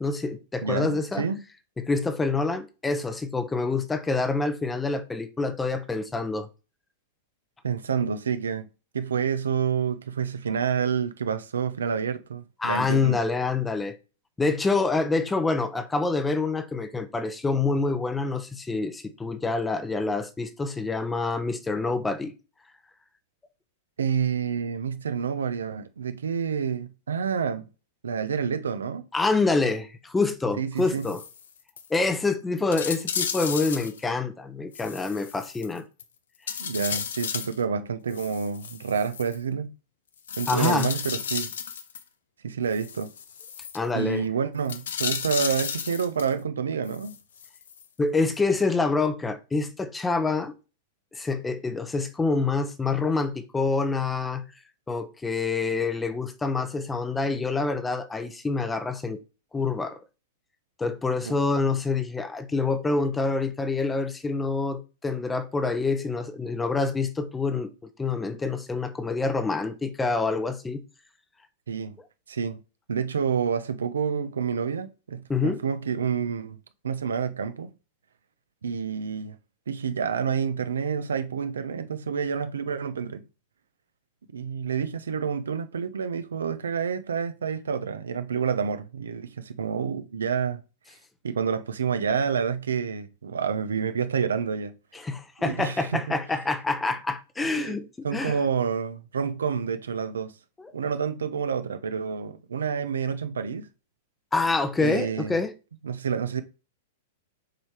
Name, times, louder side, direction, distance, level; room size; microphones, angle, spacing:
voice 1, 0.0-1.2 1.8-6.5 12.6-14.0 14.4-22.3 29.1-31.2 31.9-35.8 40.5-40.9 43.7-44.2 48.0-50.5 51.1-54.4 54.9-59.2 59.5-60.0 60.8-67.7 68.0-70.8 75.3-75.6 94.9-98.4 100.6-100.7 104.3-105.5, left 3 dB, 10° left, 0.7 m, -26 dB
voice 2, 0.6-1.4 7.6-8.7 8.9-13.2 24.0-27.7 28.0-29.0 30.6-31.1 36.6-39.7 40.4-41.5 42.4-43.1 43.9-47.2 61.2-61.4 71.7-72.0 72.3-72.6 72.9-76.6 76.8-77.7 78.6-79.4 79.7-83.2 84.3-90.6 91.2-94.7 95.4-96.2 97.4-100.3 100.7-103.7 104.8-105.4 105.8-106.4, right 6 dB, 90° right, 0.7 m, -28 dB
sound 1, 30.8-31.5 31.8-31.9 32.3-32.4 32.7-34.0 34.7-36.0 36.5-37.6 38.1-39.4 40.3-42.0 42.7-43.8 44.7-46.3 46.9-47.8 48.3-48.4, left 7 dB, 80° left, 0.7 m, -33 dB
7.8 x 2.9 x 4.9 m
hypercardioid pair, 120°, 0 cm